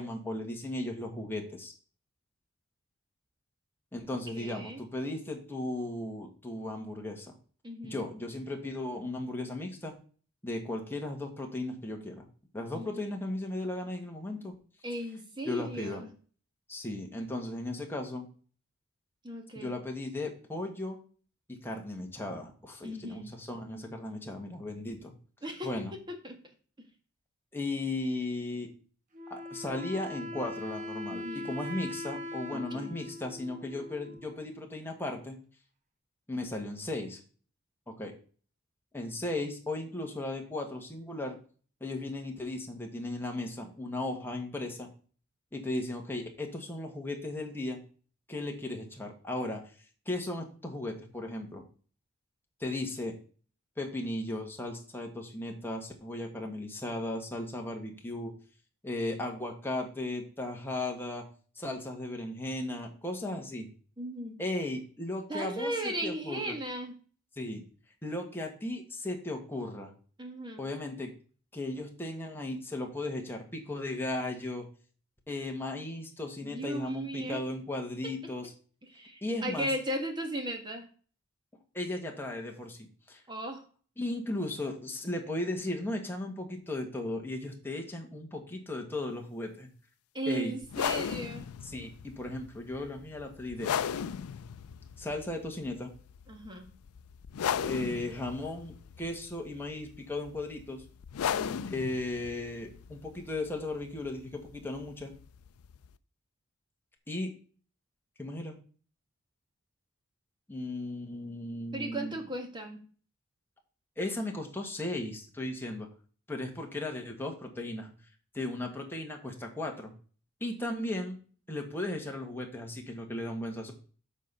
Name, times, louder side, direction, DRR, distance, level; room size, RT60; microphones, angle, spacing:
voice 1, 0.0-1.7 3.9-7.3 7.8-9.9 10.4-12.3 12.5-14.5 15.4-16.0 16.7-18.3 19.5-21.0 21.5-25.1 25.6-25.9 27.5-28.7 29.3-35.4 36.3-37.2 37.9-38.1 38.9-41.4 41.8-44.9 45.5-47.8 48.3-49.6 50.0-51.6 52.6-53.2 53.8-58.3 58.8-61.2 61.6-63.7 64.4-66.5 67.4-67.6 68.0-69.9 70.6-71.1 71.5-74.7 75.3-78.5 79.2-79.7 81.7-83.2 84.0-89.7 90.3-90.5 91.6-93.7 95.0-95.9 97.6-100.8 101.7-105.1 107.1-107.3 108.2-108.6 110.5-112.1 114.0-115.9 116.3-117.9 118.3-119.9 120.4-121.2 121.5-123.7, left 2 dB, 10° left, 1 dB, 1.4 m, -36 dB
voice 2, 4.3-4.8 7.6-8.0 12.7-13.1 14.8-16.1 19.2-19.8 22.8-23.3 25.4-25.7 26.2-26.3 31.1-31.5 32.5-32.9 64.0-64.3 65.3-66.9 70.2-70.6 76.4-77.4 78.9-80.9 83.3-83.6 90.1-91.5 96.3-96.7 101.3-101.7 111.7-112.8, right 1 dB, 20° right, 3 dB, 1.5 m, -36 dB
Wind instrument woodwind instrument, 29.1-34.6, left 1 dB, 35° right, 1.1 m, -41 dB
sound 1, 90.6-106.0, left 8 dB, 85° left, 0.4 m, -37 dB
7.5 x 4.4 x 5.5 m, 0.41 s
head